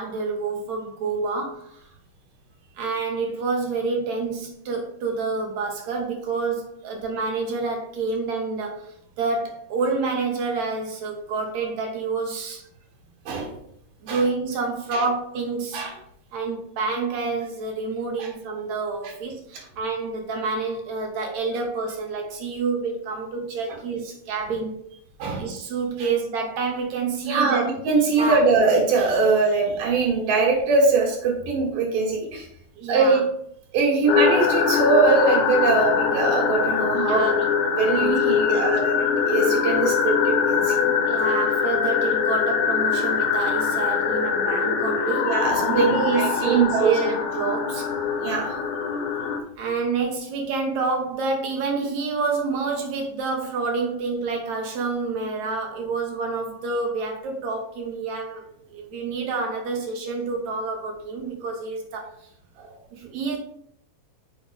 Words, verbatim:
they'll go for Goa, and it was very tense to, to the basket because uh, the manager had came, and uh, that old manager has uh, got it that he was doing some fraud things, and bank has removed him from the office, and the manage uh, the elder person like C E O will come to check his cabin, his suitcase. That time we can see Yeah, that, we can see yeah, that uh, it's a, uh, I mean, director's uh, scripting, we can see. Uh, yeah, it, he managed it so well, like that uh, we uh, got to know how yeah, well he, uh, he has written the script, we can see. Yeah, after that he got a promotion with high salary in a bank only. Yeah, something Very nineteen thousand. sincere jobs. Yeah, And next we can talk that even he was merged with the frauding thing like Asham Mehra. He was one of the, we have to talk him. We have we need another session to talk about him because he is the he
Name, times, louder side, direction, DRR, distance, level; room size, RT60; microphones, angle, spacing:
voice 1, 0.0-1.8 2.8-12.6 14.0-15.8 16.3-24.8 25.4-27.7 28.2-28.4 32.8-33.2 37.1-37.5 37.8-38.8 41.1-45.4 45.6-47.9 49.6-58.4 58.7-62.1 62.9-63.4, right 4 dB, 70° right, 2 dB, 2.1 m, -28 dB
voice 2, 13.3-13.6 14.1-14.2 14.9-15.0 15.7-15.9 18.2-18.3 25.2-25.4 27.3-32.5 32.9-33.2 33.7-37.4 37.8-40.9 45.2-47.1 48.2-48.6 62.6-62.7, right 4 dB, 85° right, -1 dB, 3.2 m, -22 dB
sound 1, 34.1-49.4, left 6 dB, 75° left, 2.3 m, -23 dB
6.3 x 4.6 x 3.5 m, 0.69 s
omnidirectional pair, 3.7 m